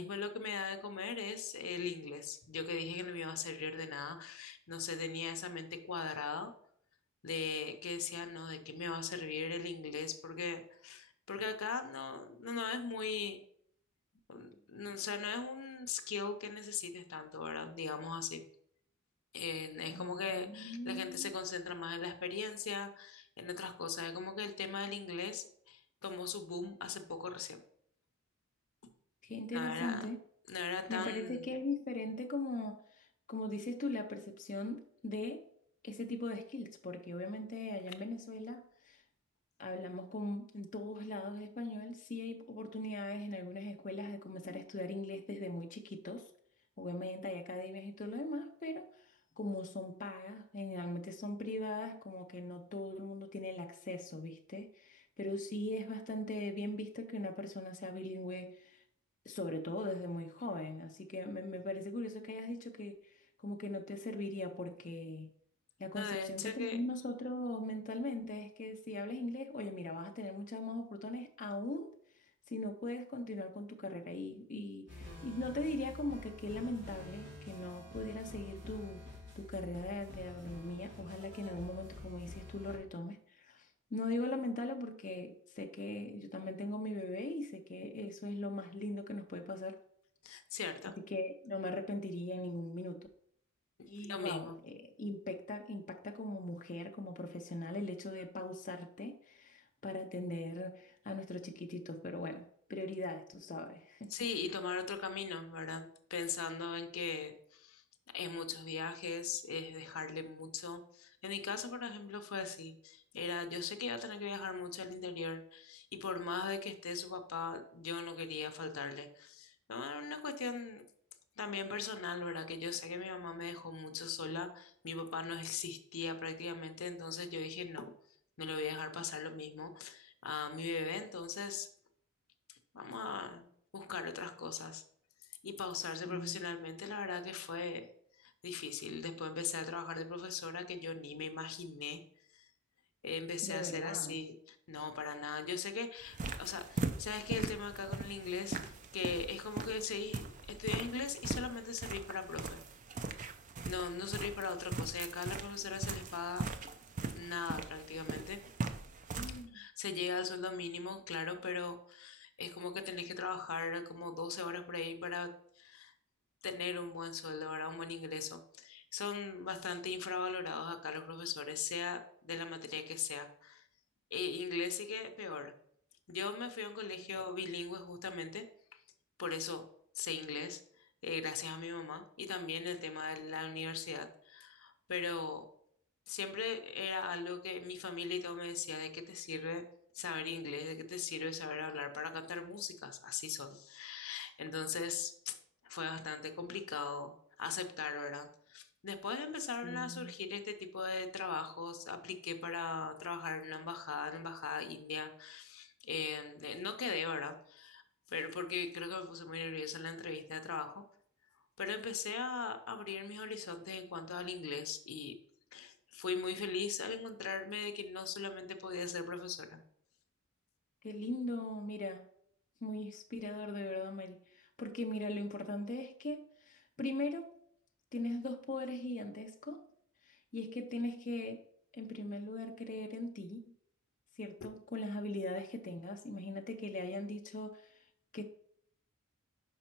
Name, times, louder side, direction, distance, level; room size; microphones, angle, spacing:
voice 1, 0.0-6.5 7.2-13.4 14.3-18.4 19.3-27.6 29.5-30.1 30.5-31.5 65.9-66.8 90.2-90.9 93.8-94.6 104.1-107.8 108.1-120.8 121.4-127.9 128.4-131.7 132.5-133.5 133.7-134.8 135.4-137.9 138.2-142.0 142.3-142.5 143.0-152.6 153.7-156.5 157.1-158.4 159.3-165.3 165.6-165.9 166.4-173.6 174.1-175.5 176.1-178.4 178.7-178.8 179.2-179.7 180.0-180.6 181.0-185.4 186.1-189.6 189.9-195.4 195.6-207.8 208.1-210.8 211.6-215.1 215.5-219.6, left 5 dB, 80° left, 0.7 m, -40 dB
voice 2, 19.9-21.3 29.2-30.2 30.9-35.5 35.8-39.0 39.6-46.3 46.8-58.8 59.3-63.0 63.4-65.3 65.8-71.9 72.5-79.0 79.4-89.8 91.1-93.1 93.9-104.1 136.1-136.4 143.4-144.2 159.2-159.6 176.9-177.1 199.6-200.2 220.8-222.1 222.6-227.3 227.9-229.6 230.0-231.4 231.7-233.4 234.2-237.8 238.1-238.2, left 2 dB, 35° left, 0.5 m, -40 dB
sound 1, 74.9-82.8, left 2 dB, 55° right, 2.2 m, -49 dB
sound 2, 146.0-159.4, right 3 dB, 35° right, 0.4 m, -41 dB
5.5 x 5.2 x 4.4 m
head